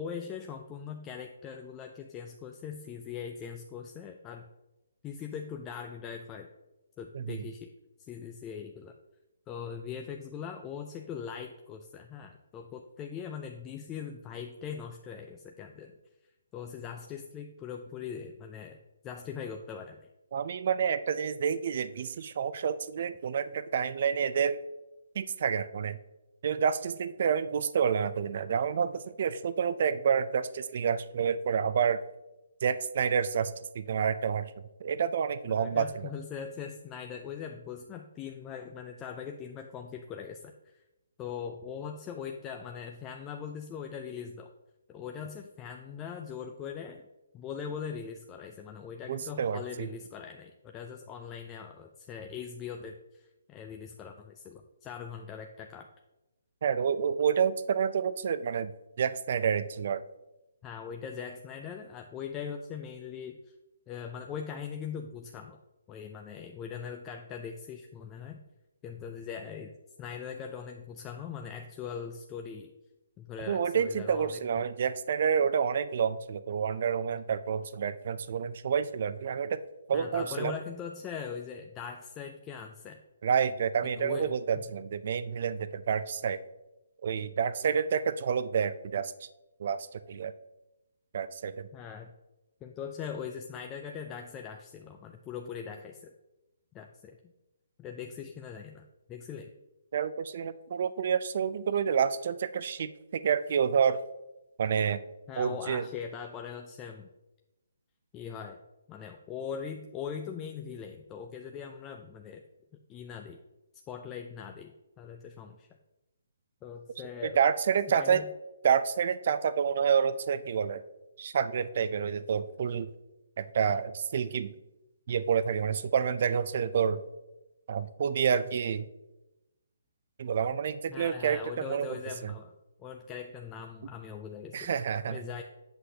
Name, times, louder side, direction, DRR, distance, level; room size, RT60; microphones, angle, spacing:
voice 1, 0.0-4.5 5.0-6.5 7.0-7.7 8.0-8.9 9.5-15.9 16.5-18.8 19.0-20.1 35.5-40.5 41.2-44.5 44.9-47.1 47.3-55.9 60.6-63.5 63.9-65.6 65.9-68.4 68.8-72.7 73.2-74.4 79.9-83.0 83.8-84.3 91.7-92.1 92.6-96.1 96.7-97.2 97.8-99.5 105.3-107.1 108.1-108.6 108.9-112.4 112.9-113.4 113.9-115.7 116.6-117.4 117.9-118.3 130.9-132.5 132.8-134.7 135.1-135.4, left 7 dB, 20° left, 4 dB, 0.4 m, -41 dB
voice 2, 20.3-24.6 25.1-26.0 26.4-32.0 32.6-34.5 34.8-36.1 49.1-49.9 56.6-58.7 59.0-60.0 73.5-79.6 79.9-80.6 83.2-86.4 87.0-89.1 89.6-90.3 91.1-91.7 99.9-104.0 104.6-105.0 105.4-105.9 117.2-118.2 118.6-120.8 121.2-122.9 123.4-124.5 125.1-127.0 127.7-128.9 130.2-131.9 132.2-132.3 134.5-135.3, right 7 dB, 55° right, 14 dB, 0.4 m, -29 dB
7.9 x 6.2 x 2.8 m, 0.97 s
hypercardioid pair, 145°, 0 cm